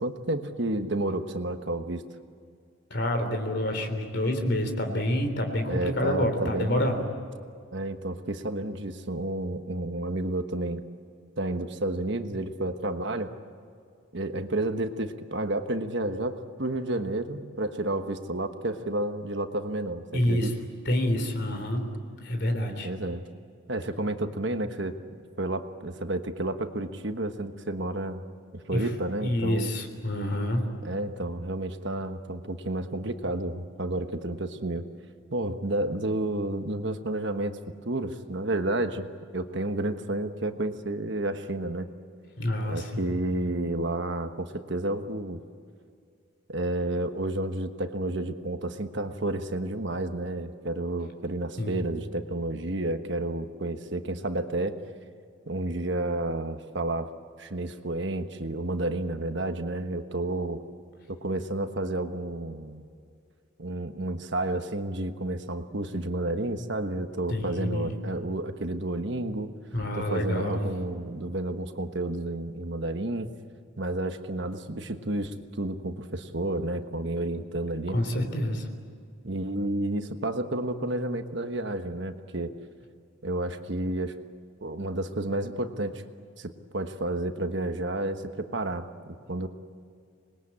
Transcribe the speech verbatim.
Quanto tempo que demorou pra você marcar o visto? Cara, demorou acho que uns dois meses. Tá bem, tá bem É, complicado tá, agora. tá Tá bem. demorando. É, então, fiquei sabendo disso. Um, um amigo meu também tá indo para os Estados Unidos, ele foi a trabalho, e a empresa dele teve que pagar para ele viajar para o Rio de Janeiro para tirar o visto lá, porque a fila de lá tava menor, você acredita? Isso, tem isso. Aham, é verdade. Exato. É, você comentou também, né, que você foi lá, você vai ter que ir lá para Curitiba, sendo que você mora em Floripa, né? Então, Isso. Aham. é, então, realmente tá, tá um pouquinho mais complicado agora que o Trump assumiu. Bom, da- do- dos meus planejamentos futuros, na verdade, eu tenho um grande sonho que é conhecer a China, né? Eu Ah, acho sim. que lá, com certeza, é o, é, hoje é onde tecnologia de ponta assim está florescendo demais, né? Quero, quero ir nas feiras de Sim. tecnologia, quero conhecer, quem sabe até um dia falar chinês fluente, ou mandarim, na verdade, né? Eu tô, tô começando a fazer algum um, um ensaio assim de começar um curso de mandarim, sabe? Eu tô fazendo é, Sim. o- aquele Duolingo, tô Ah, fazendo legal. algum, tô vendo alguns conteúdos em, em mandarim, mas acho que nada substitui isso tudo com o professor, né? Com alguém orientando Com ali. certeza. E isso passa pelo meu planejamento da viagem, né? Porque eu acho que acho- uma das coisas mais importantes que você pode fazer para viajar é se preparar. E quando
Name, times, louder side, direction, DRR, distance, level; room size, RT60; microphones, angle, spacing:
voice 1, 0.0-2.0 5.7-6.9 7.7-10.8 11.4-13.3 14.1-20.5 22.8-23.2 23.7-24.9 25.4-28.2 28.5-29.7 30.8-34.8 35.3-37.6 37.8-39.1 39.3-41.9 42.6-45.4 46.5-54.7 55.5-57.1 57.4-60.6 61.1-62.8 63.6-69.5 69.9-73.3 73.8-78.0 79.2-82.5 83.2-84.1 84.6-85.9 86.4-88.9 89.3-89.5, right 1 dB, 55° right, 7 dB, 1.3 m, -31 dB
voice 2, 2.9-7.0 20.1-20.5 20.9-21.9 22.2-22.9 28.7-28.9 29.2-30.7 42.4-43.1 51.6-51.8 67.3-67.9 69.7-70.6 77.9-78.7, left 1 dB, 55° left, 6 dB, 3.6 m, -27 dB
26.0 x 21.0 x 8.7 m, 2.2 s
head